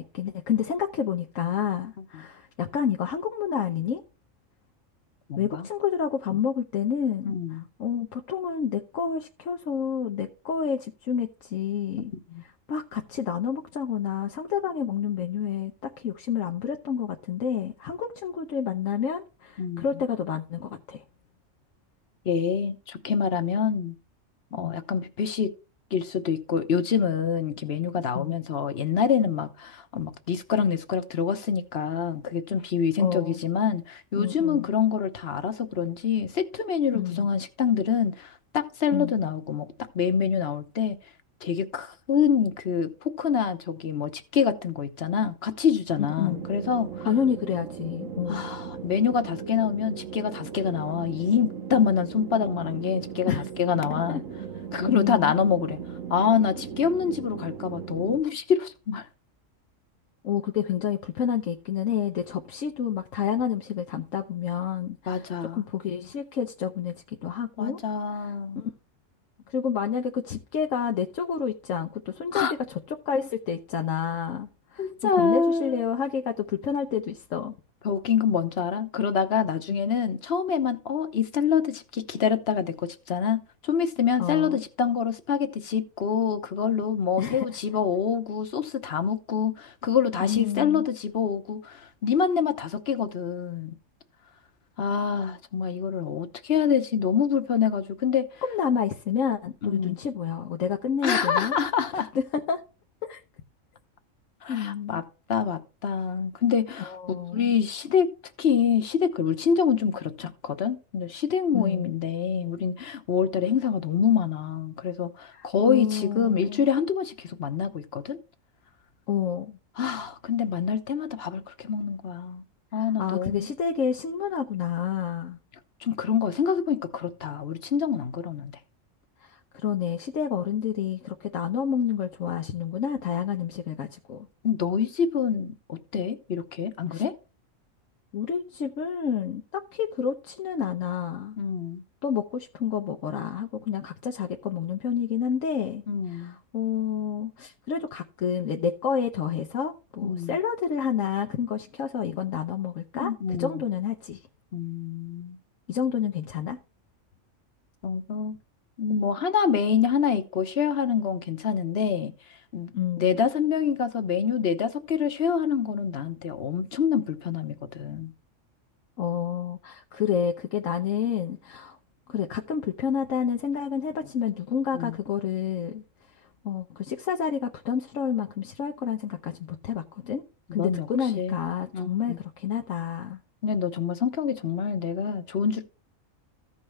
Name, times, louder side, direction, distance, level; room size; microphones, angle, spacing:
voice 1, 0.0-4.0 5.4-12.1 12.7-15.7 16.0-21.0 24.6-24.8 28.2-28.4 33.0-33.4 34.1-34.7 36.9-37.3 38.9-39.1 46.0-46.4 47.0-48.4 53.3-53.4 53.9-54.2 54.9-55.3 60.2-65.3 65.5-67.8 68.1-68.7 69.5-72.8 73.1-74.9 75.2-77.6 84.2-84.6 87.2-87.5 90.2-90.8 98.4-101.6 102.3-102.6 103.1-103.2 104.5-105.0 106.9-107.6 111.5-111.9 115.3-116.7 119.1-119.6 122.7-125.4 129.2-134.3 136.9-137.1 138.1-141.4 142.0-145.8 146.1-154.2 155.7-156.6 162.7-163.1 169.0-171.8 172.1-175.8 176.4-180.2 180.5-183.2, left 8 dB, 75° left, 1.1 m, -29 dB
voice 2, 5.3-5.7 7.2-7.6 12.3-12.4 19.6-20.0 22.2-24.0 24.5-25.5 25.9-41.0 41.4-47.1 48.3-54.2 54.7-55.8 56.1-59.1 65.1-65.6 67.6-68.6 72.3-72.5 74.8-75.8 77.8-93.8 94.8-98.3 99.6-100.0 101.0-102.1 104.4-105.0 105.3-107.0 107.3-108.1 108.4-118.2 119.8-122.4 122.7-123.5 125.8-128.5 134.4-137.1 141.4-141.8 145.9-146.4 150.0-150.4 152.9-153.6 154.5-155.4 157.8-158.4 158.8-162.1 162.5-162.7 163.0-168.1 174.7-175.0 180.5-180.9 181.2-181.4 181.7-182.2 183.4-185.6, left 7 dB, 55° left, 1.1 m, -26 dB
sound 1, 46.3-58.2, right 7 dB, 85° right, 1.3 m, -37 dB
15.0 x 5.6 x 3.2 m
omnidirectional pair, 1.4 m